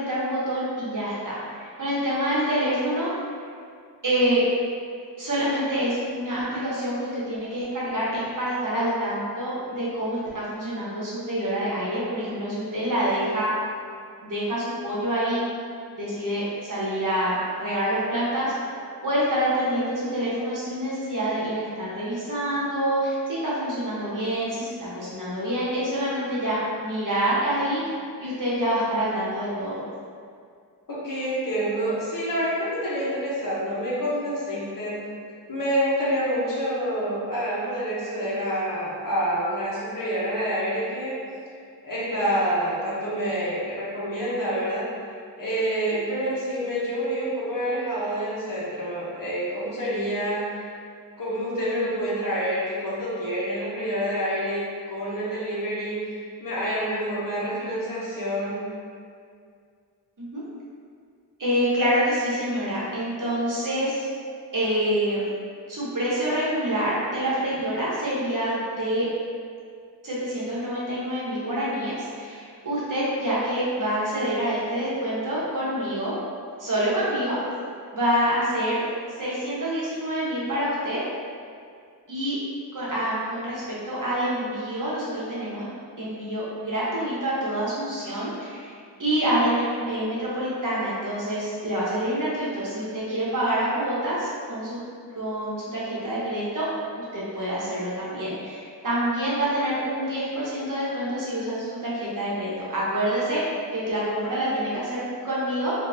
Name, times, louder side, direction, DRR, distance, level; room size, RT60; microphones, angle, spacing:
voice 1, 0.0-3.1 4.0-4.4 5.2-13.5 14.2-15.4 16.0-18.5 19.0-27.9 28.2-29.8 60.2-60.4 61.4-64.1 64.5-65.3 65.7-69.1 70.0-76.1 76.6-77.4 77.9-78.8 79.2-81.0 82.1-82.4 82.7-85.6 86.0-88.7 89.0-94.8 95.2-96.7 97.1-103.4 103.7-105.7, right 1 dB, 50° right, -8 dB, 1.0 m, -26 dB
voice 2, 30.9-35.0 35.5-41.2 41.8-44.9 45.4-50.7 51.2-58.7, equal, 50° left, -8 dB, 1.0 m, -27 dB
3.6 x 2.6 x 2.7 m, 2.2 s
wide cardioid pair, 85°, 41 cm